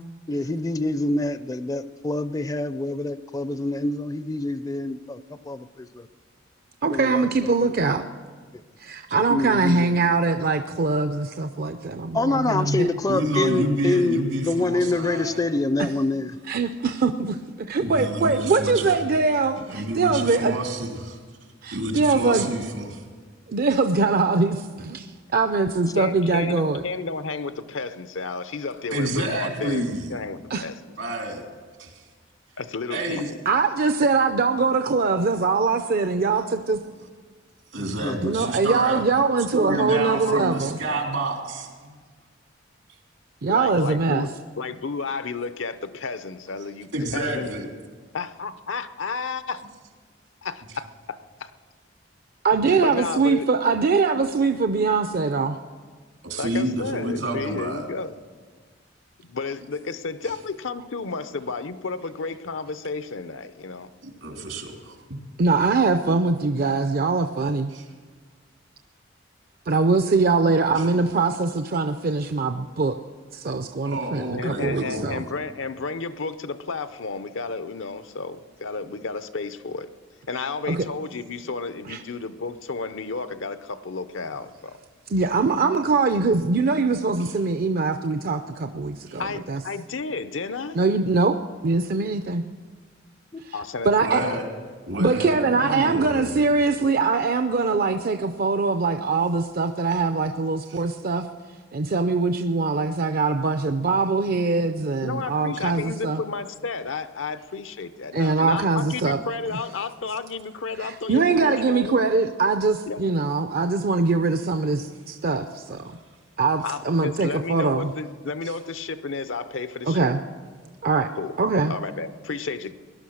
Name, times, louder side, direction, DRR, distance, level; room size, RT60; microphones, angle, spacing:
voice 1, 0.3-6.1 6.8-7.3 7.6-7.7 9.3-10.0 12.1-16.4 37.8-38.4 93.3-93.4, left 2 dB, 20° left, 13 dB, 0.4 m, -26 dB
voice 2, 6.8-8.0 8.8-12.9 16.5-20.6 21.6-22.5 23.5-25.1 25.3-26.8 30.5-30.7 33.5-36.8 38.2-40.8 43.4-44.3 52.4-55.6 65.4-67.7 69.7-73.0 73.3-75.2 80.7-80.9 81.9-82.0 85.1-89.6 90.7-91.4 91.6-92.4 93.5-93.6 93.9-94.2 95.0-101.3 101.7-106.2 108.1-109.2 110.8-116.0 116.4-117.9 119.9-120.2 120.8-121.1 121.4-121.7, right 4 dB, 50° right, 8 dB, 0.5 m, -22 dB
voice 3, 13.1-15.4 17.8-19.0 19.6-21.2 21.7-23.0 28.9-30.1 31.0-31.4 31.8-32.0 32.9-33.3 37.7-39.0 39.5-41.9 46.9-47.7 52.6-52.9 56.2-57.8 64.0-65.0 67.7-67.8 70.7-71.0 73.9-75.1 87.2-87.3 89.1-89.2 94.0-94.5 94.9-96.4 100.7-100.8 105.5-105.6, right 1 dB, 85° right, 2 dB, 3.0 m, -29 dB
voice 4, 25.9-30.7 32.6-33.4 40.2-40.6 40.9-41.0 43.5-44.3 44.6-47.5 48.1-49.6 50.4-51.5 52.8-53.5 56.4-58.1 59.2-63.9 74.3-79.9 80.3-84.8 89.2-90.8 93.5-94.4 105.0-112.0 112.9-113.0 116.6-120.1 121.2-121.3 121.7-122.7, left 4 dB, 80° left, 12 dB, 0.7 m, -32 dB
17.5 x 11.5 x 6.4 m, 1.5 s
head